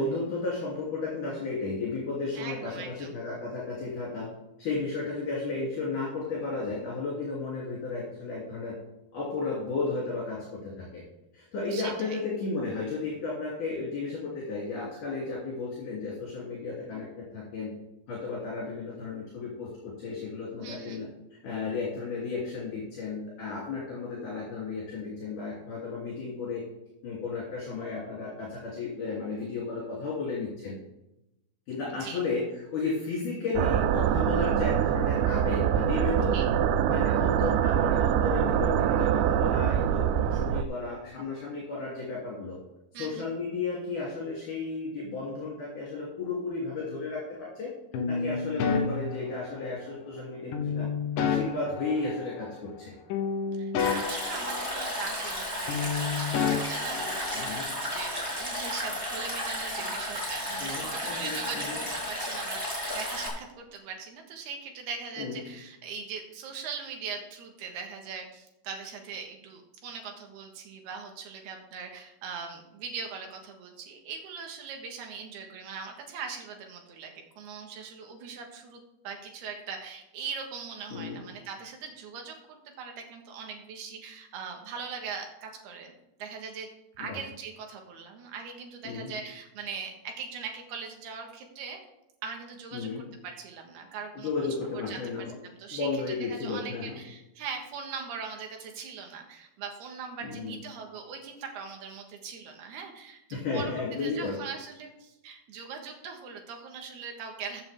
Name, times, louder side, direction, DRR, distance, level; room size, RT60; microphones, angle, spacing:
voice 1, 0.0-4.3 4.6-8.8 9.1-11.0 11.3-17.7 18.1-21.1 21.4-26.6 27.0-30.8 31.7-32.4 32.7-36.4 36.9-42.6 42.9-47.7 48.1-50.9 51.2-52.9 57.3-57.7 60.6-61.8 65.2-65.4 80.9-81.2 87.0-87.2 88.8-89.1 92.7-93.0 94.2-95.3 95.7-97.0 100.2-100.6 103.3-104.4, left 4 dB, 45° left, -5 dB, 4.0 m, -33 dB
voice 2, 2.4-3.2 11.7-12.2 20.6-21.0 31.9-32.2 36.3-36.5 42.9-43.3 53.5-62.7 62.9-85.9 86.2-86.7 87.0-91.8 92.2-94.3 94.7-95.0 95.6-107.6, right 5 dB, 65° right, 3 dB, 3.1 m, -40 dB
sound 1, 33.6-40.6, right 9 dB, 90° right, 3.1 m, -24 dB
sound 2, 47.9-49.9 50.5-52.8 53.1-55.4 55.7-57.7, left 6 dB, 90° left, 1.9 m, -31 dB
Stream, 53.8-63.3, equal, 5° right, 2.9 m, -33 dB
14.5 x 8.4 x 3.6 m, 0.91 s
omnidirectional pair, 5.5 m